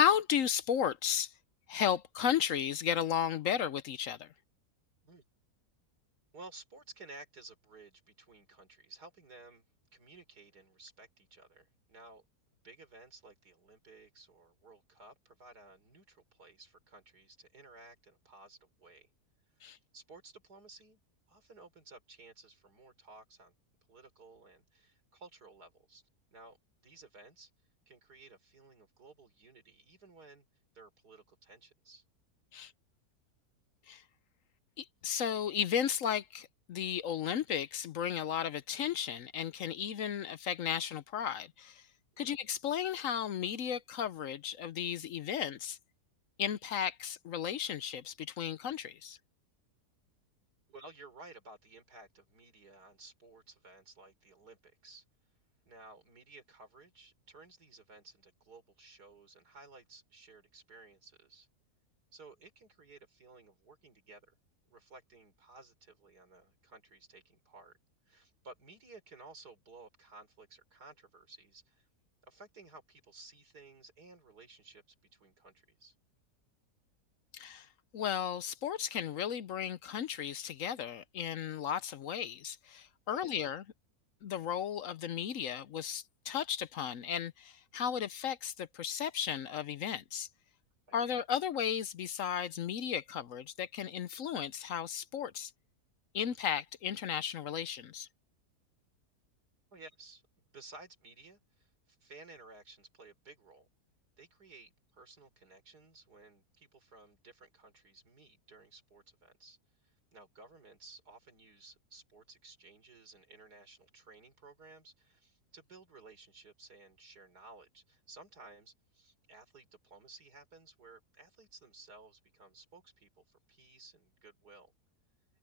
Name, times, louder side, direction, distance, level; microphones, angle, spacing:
voice 1, 0.0-1.3 1.7-4.3 19.6-19.8 32.5-32.7 33.9-34.0 34.8-41.8 42.2-45.8 46.4-49.2 77.3-77.7 77.9-83.6 84.2-90.3 90.9-95.5 96.1-98.1, left 9 dB, 65° left, 1.0 m, -34 dB
voice 2, 6.3-9.6 9.9-12.2 12.6-19.1 19.9-21.0 21.3-23.5 23.9-26.0 26.3-26.6 26.8-27.5 27.9-30.5 30.7-32.0 42.2-42.3 50.7-55.0 55.7-61.5 62.1-64.4 64.6-67.8 68.1-71.9 72.3-74.8 75.1-75.9 83.1-83.4 90.9-91.0 99.7-100.2 100.5-103.7 104.2-109.6 109.8-124.7, right 3 dB, 85° right, 4.8 m, -56 dB
omnidirectional pair, 1.7 m